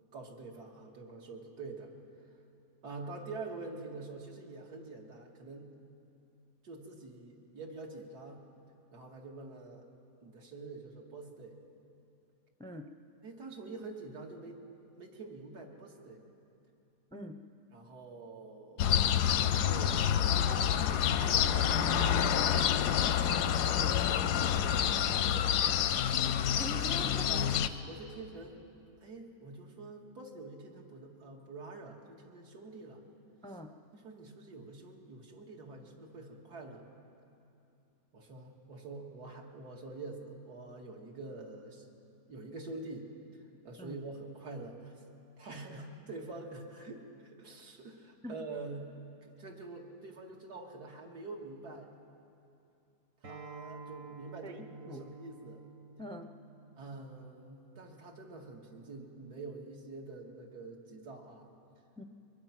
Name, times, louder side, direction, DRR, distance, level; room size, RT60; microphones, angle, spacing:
voice 1, 0.1-1.9 2.8-5.7 6.6-8.4 8.9-9.9 10.2-11.6 13.2-14.7 14.9-16.2 17.7-18.9 19.5-23.2 23.5-25.9 27.3-28.6 29.0-33.0 33.9-36.9 38.1-41.9 42.3-45.0 45.4-48.9 49.2-51.9 53.2-55.6 56.8-61.5, right 3 dB, 85° right, 0 dB, 2.6 m, -46 dB
sound 1, 18.8-27.7, left 9 dB, 80° left, 1.3 m, -28 dB
voice 2, 26.6-27.3 33.4-33.7 43.8-43.9 48.2-48.3 54.4-55.0 56.0-56.3 62.0-62.1, equal, 5° left, 7 dB, 0.4 m, -43 dB
Acoustic guitar, 53.2-58.4, right 3 dB, 55° right, 1.6 m, -51 dB
22.5 x 22.5 x 6.0 m, 2.7 s
omnidirectional pair, 1.7 m